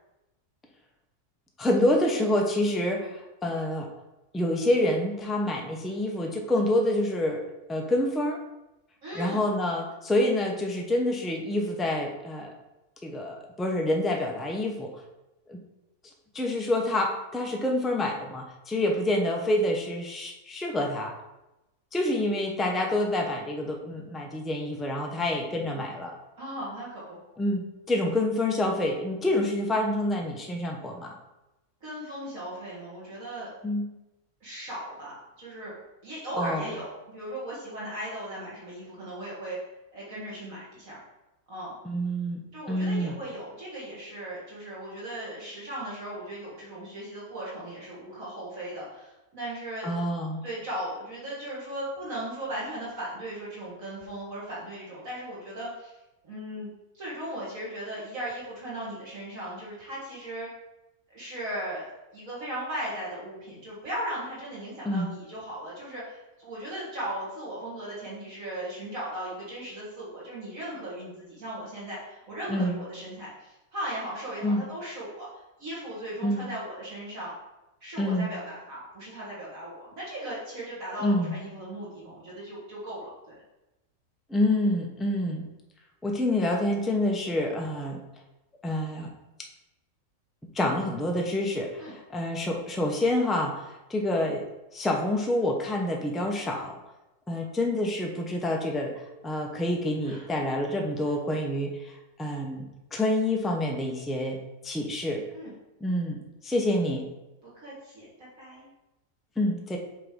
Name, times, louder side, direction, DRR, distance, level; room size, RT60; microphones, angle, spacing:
voice 1, 1.6-3.9 4.3-7.4 7.7-8.4 9.1-12.5 13.0-14.9 15.5-15.6 16.3-21.1 21.9-26.1 27.4-31.1 33.6-33.8 36.4-36.7 41.8-42.4 42.7-43.2 49.8-50.4 64.8-65.1 72.5-72.8 74.4-74.6 76.2-76.5 78.0-78.3 81.0-81.4 84.3-85.4 86.0-88.0 88.6-89.1 90.5-94.4 94.7-96.8 97.3-101.9 102.2-105.2 105.8-107.1 109.4-109.8, left 1 dB, ahead, 1 dB, 0.3 m, -27 dB
voice 2, 9.0-9.4 26.4-27.2 31.8-33.5 34.4-35.7 36.0-39.6 39.9-41.0 41.5-41.7 42.5-49.9 50.4-55.9 56.2-56.7 56.9-60.5 61.1-75.3 75.6-77.3 77.8-83.4 91.8-91.9 100.0-100.2 105.3-105.5 107.4-108.7, right 1 dB, 55° right, -8 dB, 2.2 m, -37 dB
7.3 x 3.3 x 5.2 m, 0.97 s
omnidirectional pair, 1.7 m